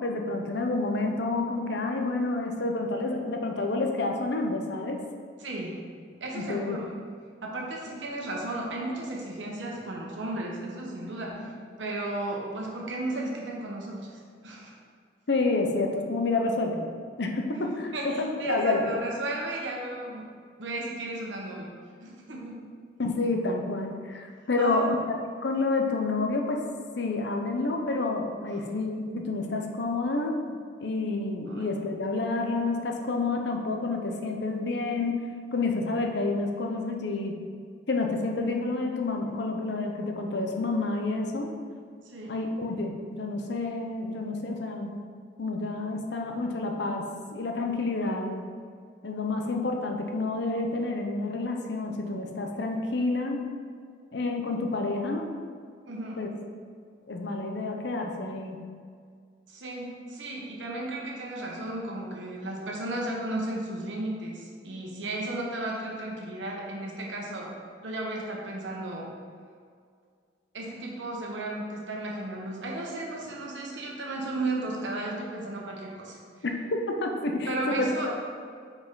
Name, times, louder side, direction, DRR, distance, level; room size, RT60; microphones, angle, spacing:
voice 1, 0.0-5.0 6.3-6.8 11.4-11.5 15.3-16.9 17.2-18.8 23.0-24.9 25.4-26.6 27.0-30.4 30.8-35.2 35.5-37.4 37.9-41.5 42.3-44.9 45.4-47.1 47.3-48.4 49.0-53.4 54.1-55.3 56.2-56.3 57.1-58.6 76.4-76.5 76.9-77.8, left 3 dB, 65° left, 2 dB, 0.7 m, -29 dB
voice 2, 5.4-5.8 6.2-6.9 7.4-11.5 11.8-14.7 17.5-20.3 20.6-21.7 22.0-22.6 24.6-24.9 28.5-28.7 31.5-31.7 42.0-42.3 55.8-56.2 59.5-67.5 67.8-69.1 70.5-76.4 77.5-78.1, right 2 dB, 80° right, -2 dB, 1.2 m, -34 dB
5.5 x 4.8 x 3.9 m, 2.1 s
head